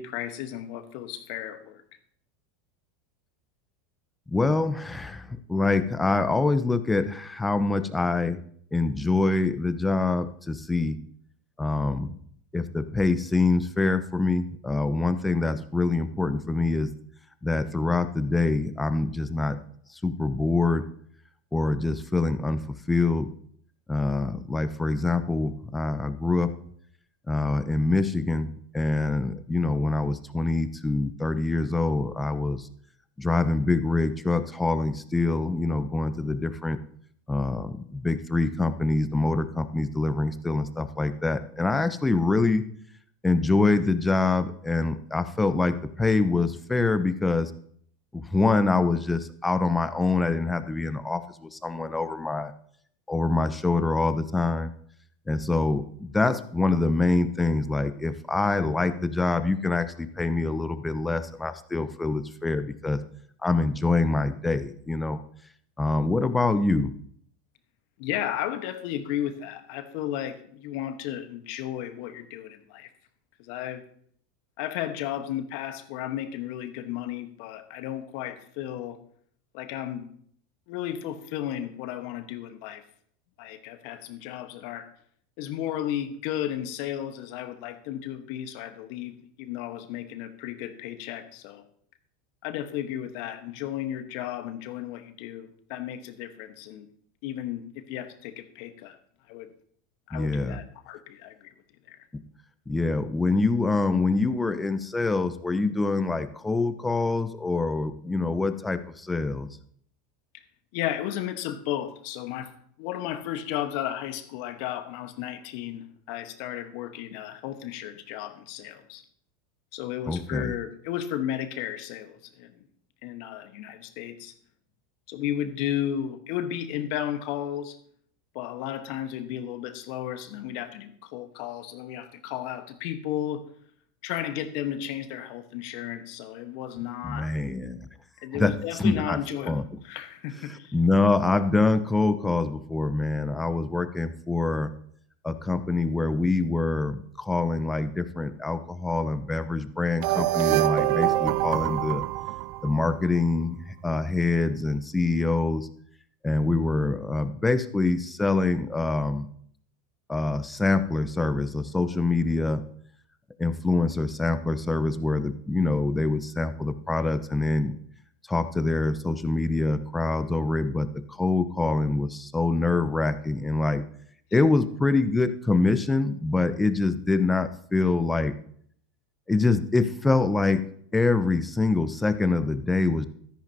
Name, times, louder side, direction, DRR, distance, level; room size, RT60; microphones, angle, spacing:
voice 1, 0.0-1.8 68.0-72.9 73.4-73.9 74.6-79.0 79.5-80.1 80.7-82.8 83.4-84.9 85.4-91.6 92.4-96.9 97.2-99.0 99.3-99.5 100.1-101.5 101.9-102.0 110.7-112.5 112.8-119.0 119.7-122.7 123.0-124.3 125.1-127.8 128.3-133.4 134.0-137.3 138.2-140.8 174.3-174.4, left 11 dB, 60° left, 9 dB, 1.2 m, -34 dB
voice 2, 4.3-8.4 8.7-11.0 11.6-12.1 12.5-16.9 17.4-19.6 20.0-20.9 21.5-23.3 23.9-26.5 27.3-32.7 33.2-36.8 37.3-42.6 43.2-47.5 48.1-52.5 53.1-54.7 55.3-63.0 63.4-65.2 65.8-66.9 100.1-100.6 102.1-102.2 102.7-109.5 120.1-120.5 137.0-137.9 138.3-138.5 138.8-139.2 139.5-139.6 140.7-144.7 145.2-152.0 152.6-155.7 156.2-159.3 160.1-162.6 163.4-167.7 168.3-173.8 174.3-178.3 179.3-180.7 180.9-183.1, left 3 dB, 10° left, 11 dB, 0.9 m, -25 dB
sound 1, 150.0-153.1, right 16 dB, 60° right, 0.4 m, -25 dB
13.0 x 10.5 x 2.8 m, 0.62 s
hypercardioid pair, 90°, 0 cm